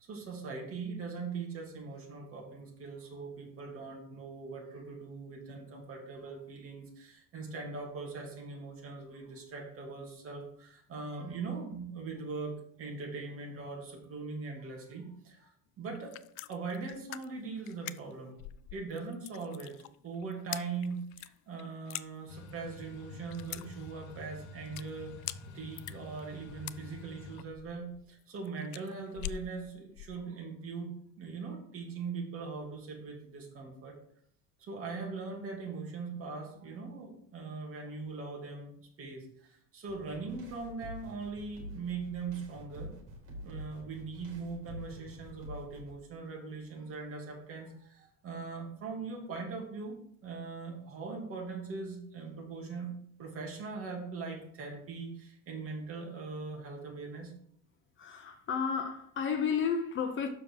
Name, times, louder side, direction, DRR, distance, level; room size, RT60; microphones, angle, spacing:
voice 1, 0.0-15.5 15.8-16.1 16.5-18.4 18.7-19.8 20.0-34.0 34.6-38.7 39.0-42.9 43.4-50.0 50.2-52.9 53.2-57.3, right 4 dB, 35° right, 0 dB, 2.7 m, -41 dB
sound 1, 15.9-30.2, left 15 dB, 55° left, 0.4 m, -45 dB
sound 2, 22.3-27.4, left 3 dB, 75° left, 2.0 m, -49 dB
sound 3, 39.9-45.9, equal, 55° right, 3.7 m, -47 dB
voice 2, 58.0-60.3, left 6 dB, 35° left, 6 dB, 0.9 m, -32 dB
7.3 x 6.2 x 4.7 m, 0.64 s
cardioid pair, 145°, 36 cm